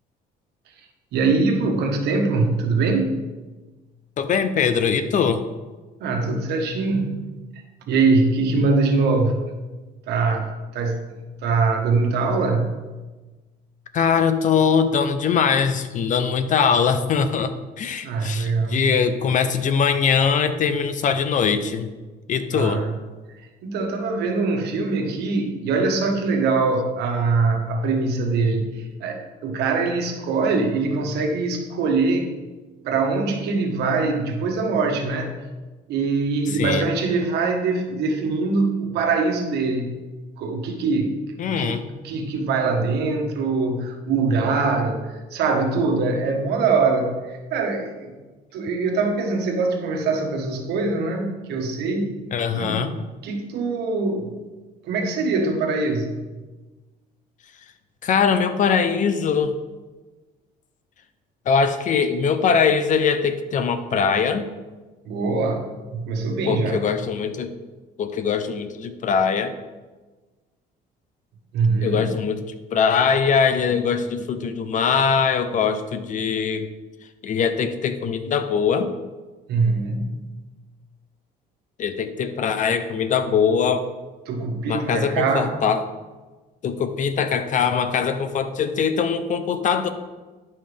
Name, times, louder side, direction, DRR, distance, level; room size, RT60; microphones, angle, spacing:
voice 1, 1.1-3.2 6.0-7.3 7.9-9.5 10.1-12.9 18.0-19.0 22.5-22.9 23.6-32.3 32.8-35.4 35.9-40.0 40.4-41.2 41.4-41.8 42.0-48.1 48.5-52.1 52.5-52.9 53.2-54.3 54.8-56.3 65.0-66.8 71.5-72.1 79.5-80.3 84.3-85.5, right 3 dB, 75° right, 3 dB, 1.4 m, -23 dB
voice 2, 4.2-5.4 13.9-17.5 17.8-21.9 22.3-22.8 36.5-36.9 41.4-41.8 52.3-52.9 58.0-59.5 61.5-64.5 66.5-67.5 68.0-69.6 71.8-72.4 72.7-76.7 77.2-78.9 81.8-83.9 84.7-85.8 86.6-89.9, left 6 dB, 50° left, 10 dB, 0.7 m, -22 dB
11.5 x 5.5 x 3.5 m, 1.2 s
cardioid pair, 110°, 17 cm